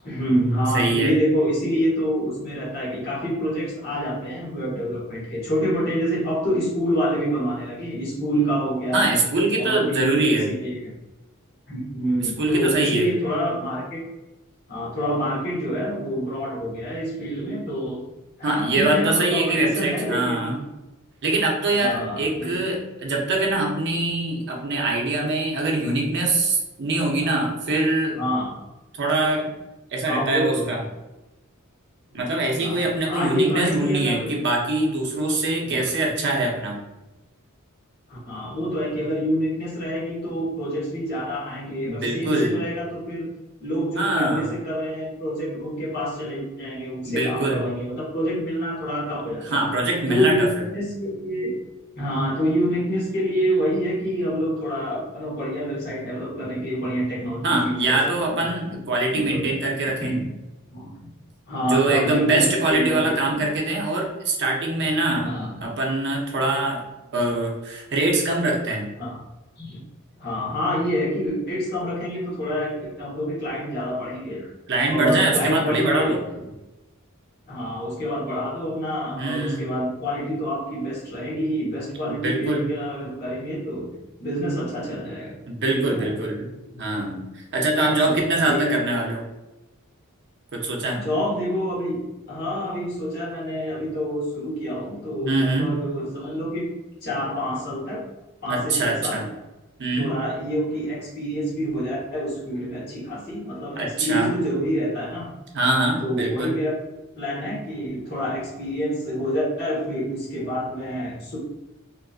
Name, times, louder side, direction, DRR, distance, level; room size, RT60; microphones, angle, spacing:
voice 1, 0.0-9.1 9.6-10.9 11.7-14.0 14.7-18.0 18.4-20.6 21.8-22.5 28.2-28.5 30.1-30.8 32.6-34.3 35.6-35.9 38.1-43.3 43.6-49.6 50.1-51.5 52.0-58.4 58.7-58.8 59.1-59.5 59.8-60.2 60.7-61.1 61.5-63.1 64.8-65.6 69.0-69.2 69.6-69.8 70.2-74.5 74.9-76.4 77.5-83.9 84.2-85.3 85.7-86.1 87.8-88.8 90.9-92.0 92.3-96.7 97.0-98.0 98.4-99.2 100.0-105.3 106.0-106.7 107.1-111.4, equal, 50° left, -5 dB, 1.2 m, -27 dB
voice 2, 0.7-1.2 8.9-10.5 12.2-13.1 18.4-20.7 21.2-28.2 29.0-29.5 29.9-30.8 32.1-36.8 41.8-42.6 43.9-44.5 47.0-47.7 49.4-50.5 57.4-60.2 61.6-66.9 67.1-68.9 74.7-76.2 79.1-79.7 82.0-82.7 85.5-86.5 86.8-89.2 90.5-91.1 95.2-95.7 98.5-99.2 99.8-100.1 103.8-104.3 105.5-106.6, right 2 dB, 55° right, 0 dB, 0.6 m, -23 dB
2.9 x 2.5 x 2.4 m, 1.0 s
head